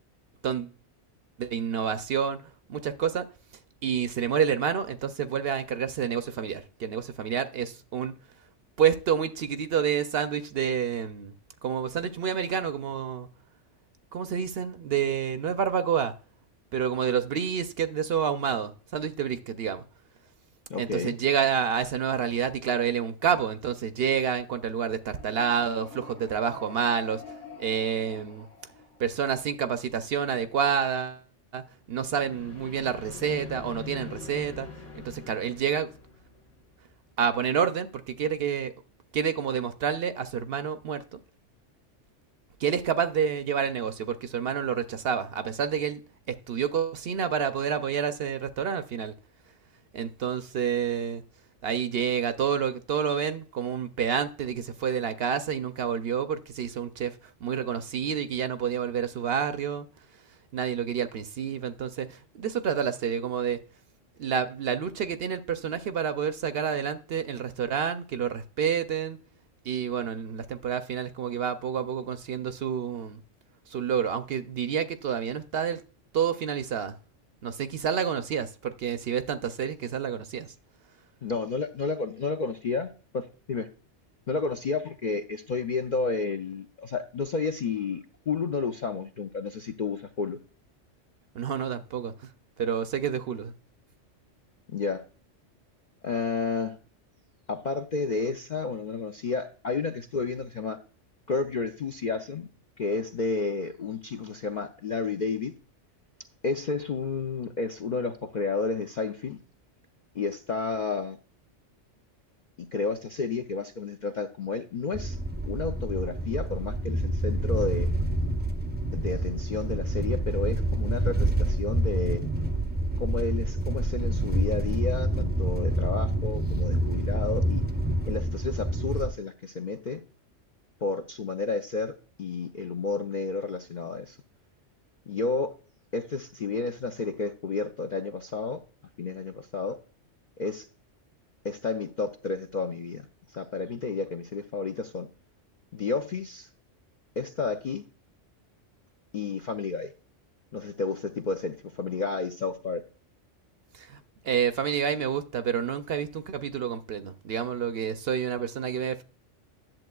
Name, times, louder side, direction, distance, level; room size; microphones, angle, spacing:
voice 1, 1.4-2.4 2.7-3.3 3.8-8.2 8.8-11.3 11.6-13.3 14.1-16.1 16.7-19.8 20.8-27.2 27.6-28.5 29.0-31.2 31.5-34.7 34.9-35.9 37.2-38.7 39.1-41.2 42.6-46.0 46.3-49.1 49.9-51.2 51.6-57.2 57.4-59.8 60.5-63.6 64.2-69.2 69.6-73.2 73.7-75.8 76.1-77.0 77.4-80.5 91.3-92.1 92.6-93.5 153.7-154.0 154.2-159.0, right 8 dB, 60° right, 0.7 m, -28 dB
voice 2, 20.7-21.2 81.2-83.7 84.3-90.4 94.7-95.0 96.0-96.8 97.5-100.8 101.3-102.5 102.8-105.5 106.4-109.4 110.1-111.2 112.6-115.2 115.5-117.9 118.9-122.2 123.0-127.6 128.0-130.0 130.8-134.2 135.1-135.5 135.9-138.6 139.0-139.8 140.4-140.7 141.4-145.1 145.7-146.5 147.2-147.8 149.1-149.9 150.5-152.8, left 4 dB, 60° left, 0.5 m, -31 dB
sound 1, 25.0-29.3 31.9-36.9, left 5 dB, 80° left, 1.8 m, -45 dB
sound 2, 114.9-129.1, right 1 dB, 15° right, 0.4 m, -27 dB
10.5 x 7.3 x 2.3 m
omnidirectional pair, 1.3 m